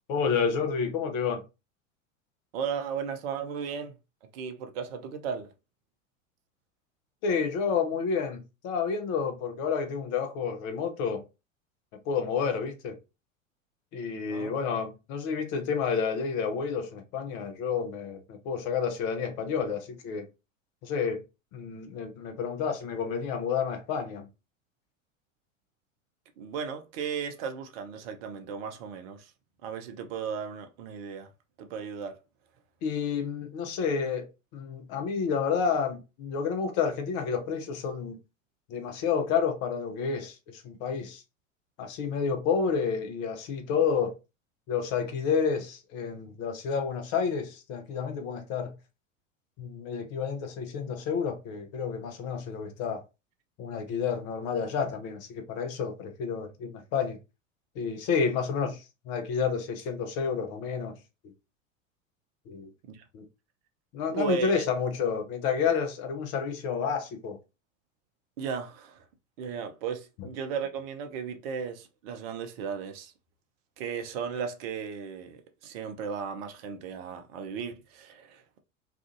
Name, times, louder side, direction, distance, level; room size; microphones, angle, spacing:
voice 1, 0.1-1.4 7.2-11.2 12.1-13.0 13.9-20.2 20.8-21.2 21.5-24.3 32.8-34.3 34.5-38.2 38.7-41.2 41.8-44.2 44.7-48.7 49.6-53.0 53.6-57.2 57.8-61.0 62.5-62.7 63.1-63.3 63.9-67.4, left 6 dB, 40° left, 0.6 m, -30 dB
voice 2, 2.5-4.0 4.3-5.5 14.3-14.5 26.4-29.3 29.6-31.3 31.6-32.2 62.9-63.0 64.1-64.6 68.4-69.0 69.4-73.1 73.8-78.4, right 6 dB, 50° right, 0.6 m, -35 dB
2.5 x 2.4 x 2.5 m
figure-of-eight pair, 80°, 40 cm